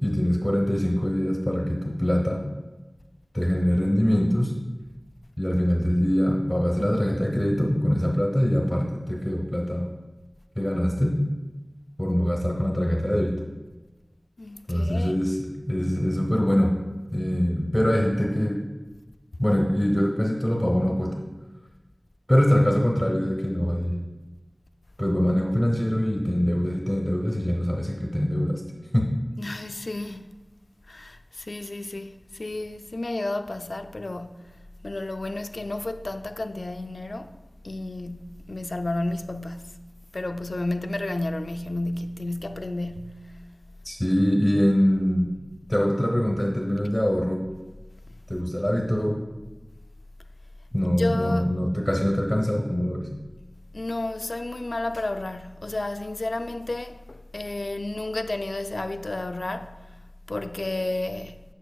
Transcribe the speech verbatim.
y tienes cuarenta y cinco días para que tu plata te genere rendimientos, y al final del día pagaste la tarjeta de crédito con esa plata y aparte te quedó plata que ganaste por no gastar con la tarjeta de débito. Entonces es súper es, bueno, eh, pero hay gente que, bueno, y yo casi todo lo pago a una cuota, pero está el caso contrario de que no hay pues buen manejo financiero y te endeudas y te endeudas y ya no sabes en qué te endeudaste. Ay, sí, sí, sí, sí, sí, sí me ha llegado a pasar, pero bueno, lo bueno es que no fue tanta cantidad de dinero y me salvaron mis papás, pero pues obviamente me regañaron, me dijeron de que tienes que aprender. Sí, y en, te hago otra pregunta en términos de ahorro, ¿te gusta el hábito? No, Yo, no, no te, casi no te alcanza, ¿cómo lo ves? No, soy muy mala para ahorrar, o sea, sinceramente eh, nunca he tenido ese hábito de ahorrar porque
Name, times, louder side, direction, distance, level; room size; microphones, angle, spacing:
voice 1, 0.0-2.4 3.3-4.5 5.4-9.9 10.6-11.2 12.0-13.3 14.7-16.7 17.0-18.6 19.4-21.1 22.3-24.0 25.0-28.6 28.9-29.1 43.8-45.3 45.7-47.4 48.3-49.2 50.7-53.1, equal, 5° left, 0.8 m, -23 dB
voice 2, 14.4-15.2 29.4-30.3 30.9-34.5 34.8-37.4 37.6-39.6 40.1-43.3 48.1-48.2 51.0-51.5 53.7-59.8 60.3-61.4, left 2 dB, 65° left, 0.3 m, -31 dB
7.9 x 6.8 x 2.3 m
wide cardioid pair, 55°, 0 cm